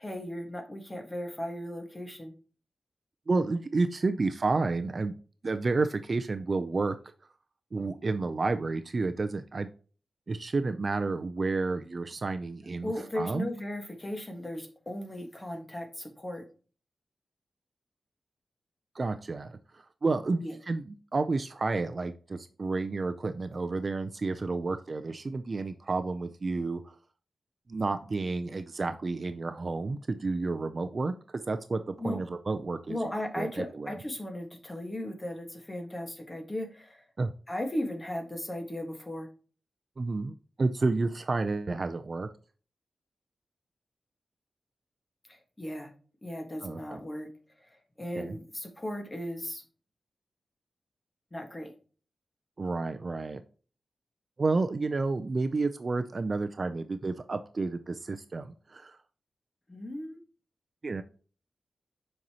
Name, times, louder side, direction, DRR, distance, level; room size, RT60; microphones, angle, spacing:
voice 1, 0.0-2.3 12.8-16.4 20.4-20.5 32.0-32.2 32.9-37.0 37.5-39.3 45.3-45.9 46.2-47.3 47.6-49.6 51.3-51.7 59.7-60.2, left 1 dB, 15° left, 3 dB, 1.5 m, -36 dB
voice 2, 3.3-5.1 5.4-6.9 7.7-9.7 10.3-13.5 18.9-26.9 27.7-31.1 31.5-33.0 33.4-33.9 37.2-37.3 40.0-42.3 46.6-47.0 48.1-48.4 52.6-53.4 54.4-59.0 60.8-61.0, right 3 dB, 35° right, 8 dB, 0.4 m, -30 dB
7.7 x 5.4 x 2.9 m, 0.38 s
wide cardioid pair, 170°, 0 cm